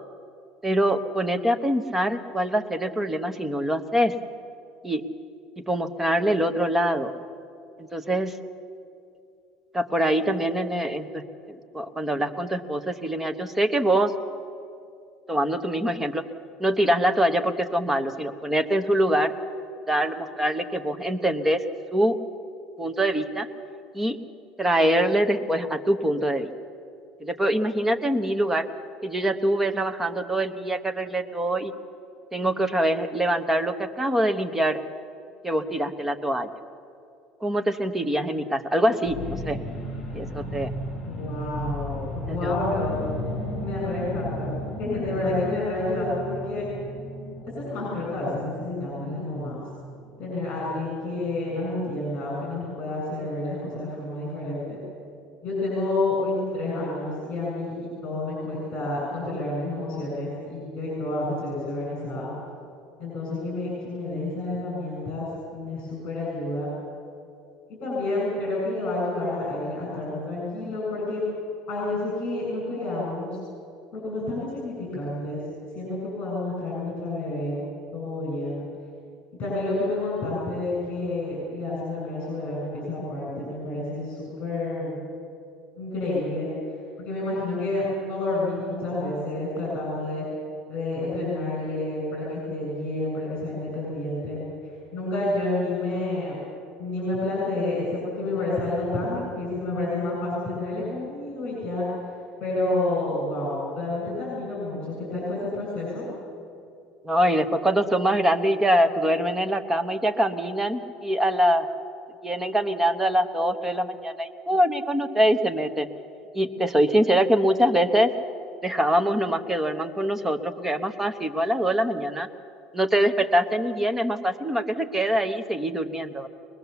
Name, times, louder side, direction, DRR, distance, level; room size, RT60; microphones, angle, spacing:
voice 1, 0.6-4.1 4.8-5.0 5.6-7.1 7.8-8.3 9.7-11.2 11.5-14.1 15.3-16.2 16.6-19.3 19.9-21.6 21.9-22.2 22.8-23.5 23.9-24.2 24.6-26.5 27.2-28.7 29.0-31.7 32.3-34.8 35.4-36.5 37.4-39.6 40.1-40.7 42.3-42.5 107.0-111.7 112.2-115.9 116.3-118.1 118.6-122.3 122.7-126.3, right 1 dB, 10° right, 6 dB, 1.1 m, -24 dB
sound 1, 39.0-51.7 52.2-52.3, left 1 dB, 20° left, 5.8 m, -35 dB
voice 2, 41.1-43.0 43.6-44.5 44.8-46.7 47.4-49.6 50.2-54.8 55.4-57.7 58.0-62.4 63.0-65.3 65.5-66.7 67.7-71.2 71.7-73.4 73.9-75.4 75.7-77.6 77.9-78.6 79.4-85.0 85.8-86.5 87.0-90.2 90.7-96.4 96.8-101.9 102.4-106.1, left 2 dB, 40° left, -5 dB, 7.5 m, -29 dB
23.5 x 20.0 x 7.1 m, 2.5 s
cardioid pair, 145°, 3 cm